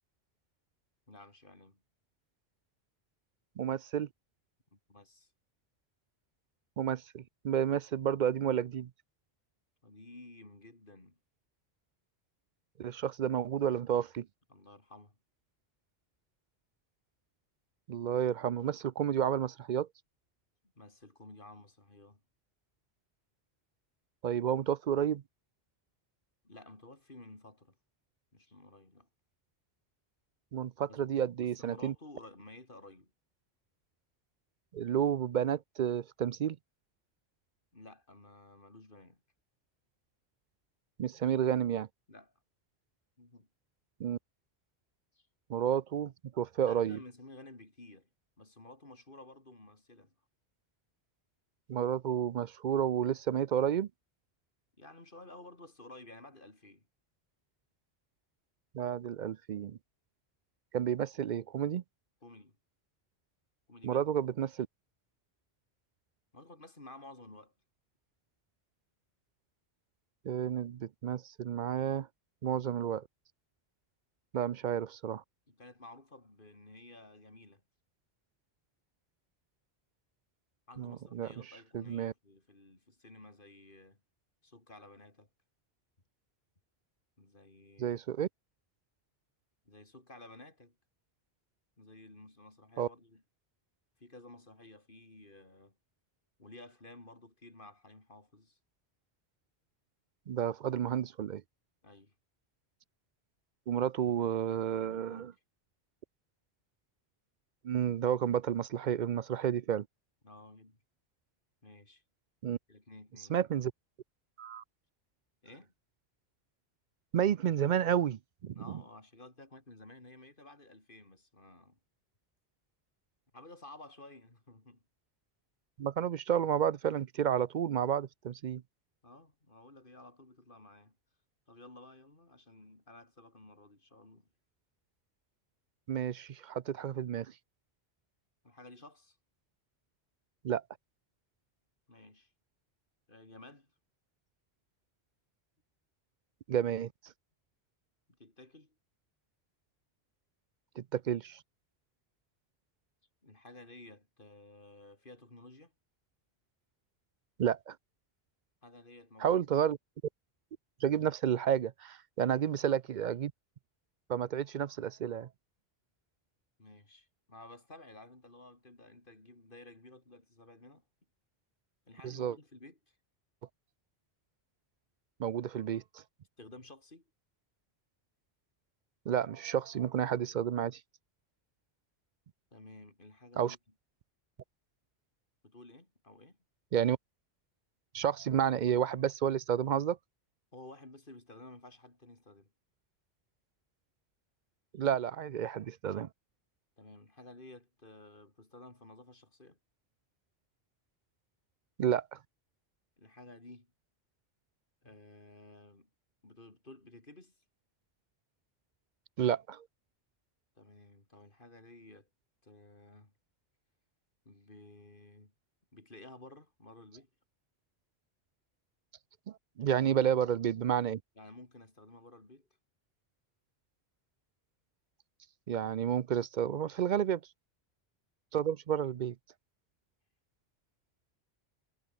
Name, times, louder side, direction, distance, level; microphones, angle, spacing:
voice 1, 1.1-1.8 4.7-5.3 9.8-11.2 14.5-15.2 20.8-22.2 26.4-27.8 28.3-29.1 30.9-33.1 37.7-39.2 42.1-42.3 43.2-43.5 45.1-45.3 46.7-48.1 48.4-50.1 54.8-56.9 62.2-62.6 63.7-64.2 66.3-67.5 75.5-77.6 80.7-84.0 84.4-85.3 87.2-88.0 89.6-90.8 91.8-93.2 94.0-95.8 96.4-98.6 101.8-102.1 104.9-105.4 110.2-110.8 111.6-112.0 112.7-113.4 115.4-115.7 118.5-121.8 123.3-124.8 129.0-131.0 131.5-134.3 138.4-139.2 141.9-142.3 143.1-143.7 148.1-148.7 153.2-155.7 158.6-159.7 162.3-162.4 162.6-162.8 166.6-170.8 171.9-173.0 176.4-177.1 182.5-183.6 185.4-186.4 190.5-192.5 196.8-199.6 203.0-203.7 204.8-205.9 206.2-207.4 210.6-212.1 212.4-213.1 214.3-215.3 215.7-217.1 221.2-222.5, left 2 dB, 55° left, 4.2 m, -53 dB
voice 2, 3.6-4.1 6.8-8.9 12.8-14.3 17.9-19.9 24.2-25.2 30.5-31.9 34.7-36.6 41.0-41.9 44.0-44.2 45.5-47.0 51.7-53.9 58.7-59.8 60.7-61.8 63.8-64.7 70.2-72.1 72.4-73.1 74.3-75.2 80.8-81.3 81.7-82.1 87.8-88.3 92.8-92.9 100.3-101.4 103.7-105.3 107.6-109.9 112.4-112.6 113.3-113.7 114.4-114.6 117.1-118.8 125.8-128.6 135.9-137.3 140.4-140.6 146.5-146.9 150.8-151.4 157.4-157.8 159.2-159.8 160.8-163.3 164.1-165.3 172.0-172.4 175.2-176.0 179.1-180.8 183.4-183.6 186.7-187.0 187.9-190.0 194.7-196.1 201.8-202.2 209.2-209.6 219.3-221.0 225.5-227.2 228.3-229.2, right 9 dB, 55° right, 0.6 m, -31 dB
omnidirectional pair, 1.1 m